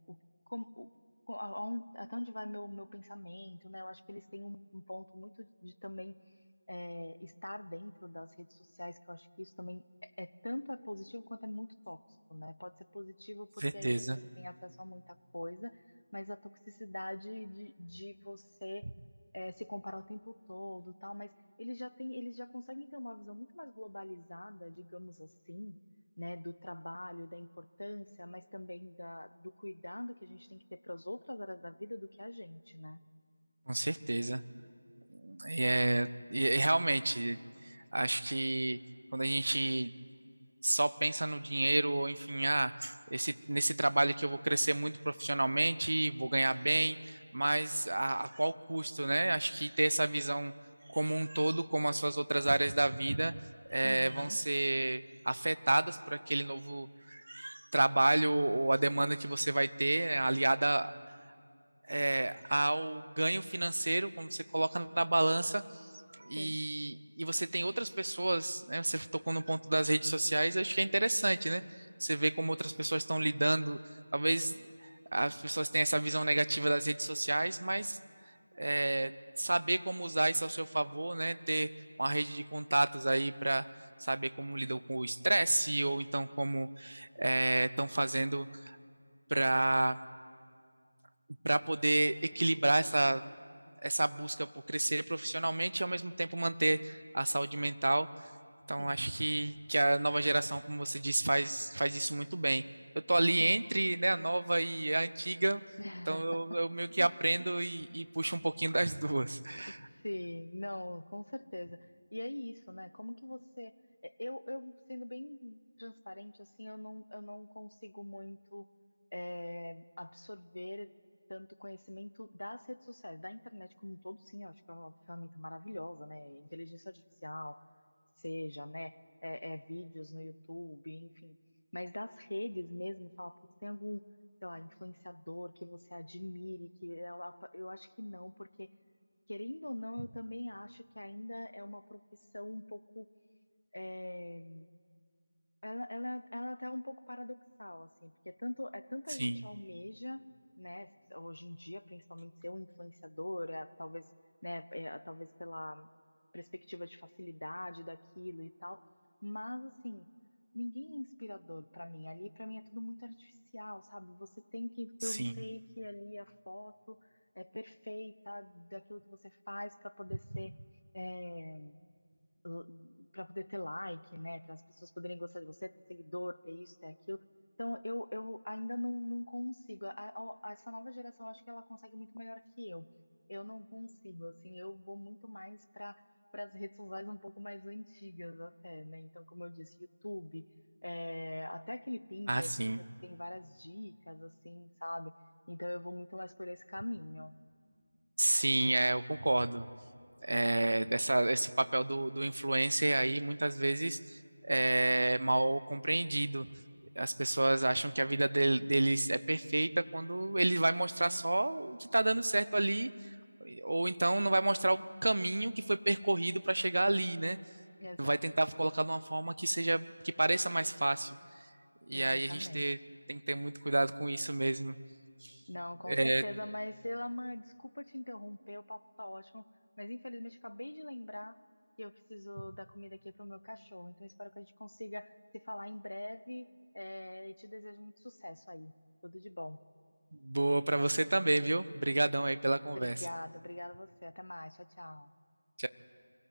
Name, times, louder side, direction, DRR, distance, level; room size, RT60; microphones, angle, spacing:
voice 1, 0.5-0.9 1.3-6.2 6.7-12.0 12.3-15.8 16.1-18.9 19.3-21.3 21.6-25.8 26.2-33.0 53.8-54.4 66.3-66.6 98.8-99.0 103.4-103.6 105.8-106.6 107.0-107.1 109.7-111.9 112.1-113.7 114.0-118.7 119.1-120.9 121.3-127.6 128.2-131.4 131.7-134.1 134.4-138.7 139.3-142.0 142.3-143.1 143.7-144.7 145.6-150.2 150.6-154.1 154.4-155.9 156.3-158.8 159.2-160.1 160.5-167.0 167.3-170.5 170.9-171.8 172.4-177.2 177.6-182.9 183.3-186.0 186.3-190.5 190.8-192.5 193.0-195.1 195.5-197.3 217.8-218.2 221.9-222.7 225.5-229.4 229.8-231.4 231.8-236.5 236.7-238.7 239.0-239.6 242.7-245.1, left 1 dB, 70° left, 17 dB, 0.8 m, -43 dB
voice 2, 13.6-14.2 33.7-34.4 35.1-37.4 37.9-38.8 39.1-39.9 40.6-50.5 50.9-53.4 53.7-60.9 61.9-65.6 66.1-73.8 74.1-74.6 74.8-78.0 78.6-79.1 79.4-81.7 82.0-83.7 84.0-88.8 89.3-90.0 91.4-93.2 93.8-98.1 98.7-102.6 103.1-105.6 106.1-109.8 149.2-149.4 165.0-165.4 192.3-192.8 198.2-199.7 200.2-206.5 207.0-212.9 213.4-217.4 218.0-221.2 221.9-222.8 223.1-224.8 225.2-225.3 225.9-226.2 240.1-243.0 245.6-245.7, right 2 dB, 55° right, 15 dB, 0.7 m, -30 dB
22.0 x 16.5 x 9.4 m, 2.1 s
figure-of-eight pair, 170°, 0 cm